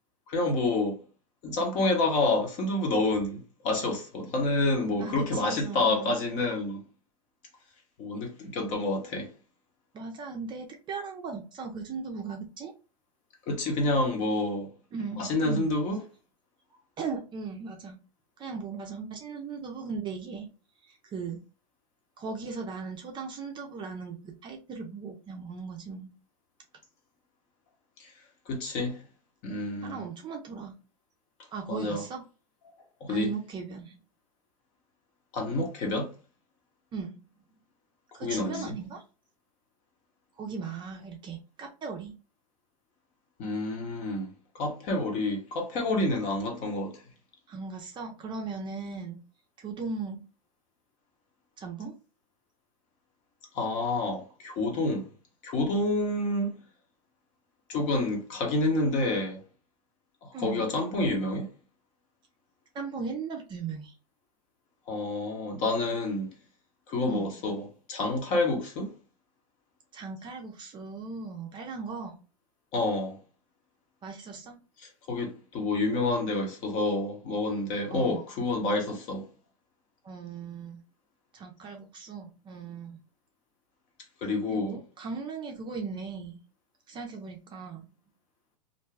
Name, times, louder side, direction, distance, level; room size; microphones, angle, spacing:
voice 1, 0.3-1.0 1.4-6.8 8.0-9.3 13.5-14.7 15.2-16.0 28.0-28.1 28.5-29.0 29.4-30.1 31.7-32.0 33.0-33.3 35.3-36.1 38.2-38.8 43.4-47.0 53.5-55.0 55.4-56.6 57.7-59.4 60.4-61.5 64.9-66.3 66.9-67.6 67.9-68.9 72.7-73.2 74.8-79.3 84.2-84.8, left 2 dB, 40° left, 1.0 m, -28 dB
voice 2, 5.0-6.2 6.5-6.6 9.9-12.7 14.9-15.7 17.0-18.0 18.4-20.5 20.8-21.4 22.2-26.1 29.8-30.7 31.5-32.2 33.1-34.0 36.9-37.1 38.1-39.0 40.4-42.1 47.5-49.2 49.6-50.2 51.6-52.0 60.3-60.7 62.7-63.9 67.1-67.3 69.9-72.2 74.0-74.6 77.9-78.2 80.0-80.8 81.3-83.0 84.5-86.4 86.9-87.8, right 5 dB, 25° right, 0.5 m, -38 dB
2.5 x 2.1 x 3.2 m
hypercardioid pair, 115°, 20 cm